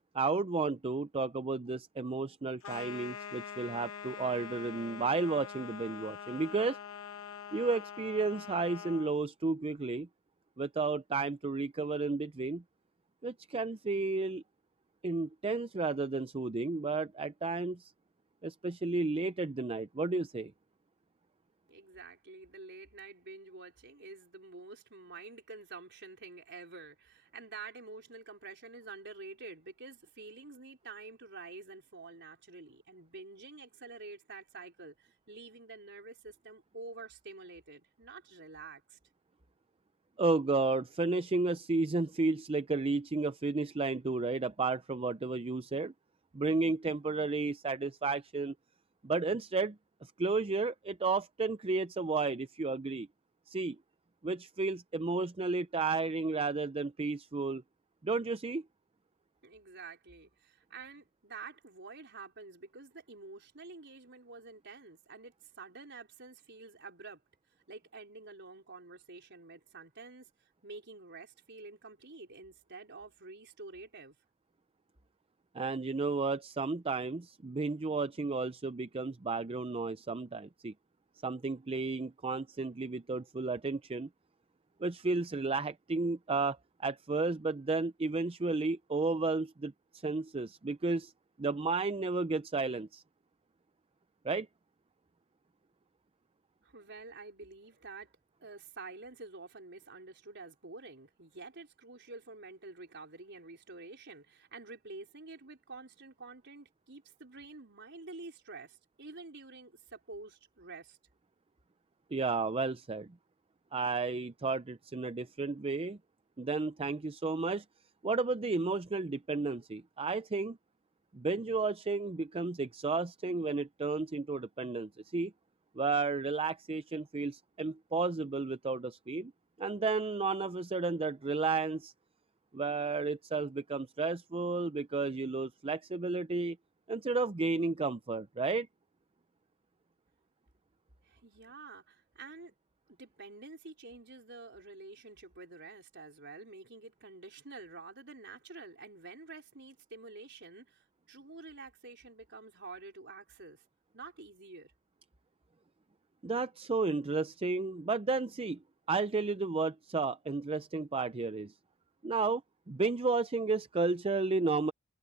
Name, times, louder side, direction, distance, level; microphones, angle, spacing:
voice 1, 0.1-6.8 7.5-10.1 10.6-12.6 13.2-14.4 15.0-17.9 18.4-20.5 40.2-45.9 46.3-48.5 49.0-49.8 50.0-53.1 53.5-53.8 54.2-57.6 58.0-58.6 75.5-80.7 81.2-84.1 84.8-86.6 86.8-89.7 90.0-91.1 91.4-93.0 94.2-94.5 112.1-113.1 113.7-116.0 116.4-117.6 118.0-120.6 121.1-125.3 125.8-129.3 129.6-131.9 132.5-136.6 136.9-138.7 156.2-158.6 158.9-161.5 162.0-162.4 162.7-164.7, right 3 dB, 25° right, 0.5 m, -32 dB
sound 1, 2.6-9.1, left 8 dB, 75° left, 1.2 m, -44 dB
voice 2, 21.7-39.0 59.4-67.2 67.7-70.3 70.6-74.1 96.6-98.1 98.4-111.0 141.0-142.5 143.0-153.6 153.9-154.7, right 3 dB, 60° right, 4.9 m, -49 dB
head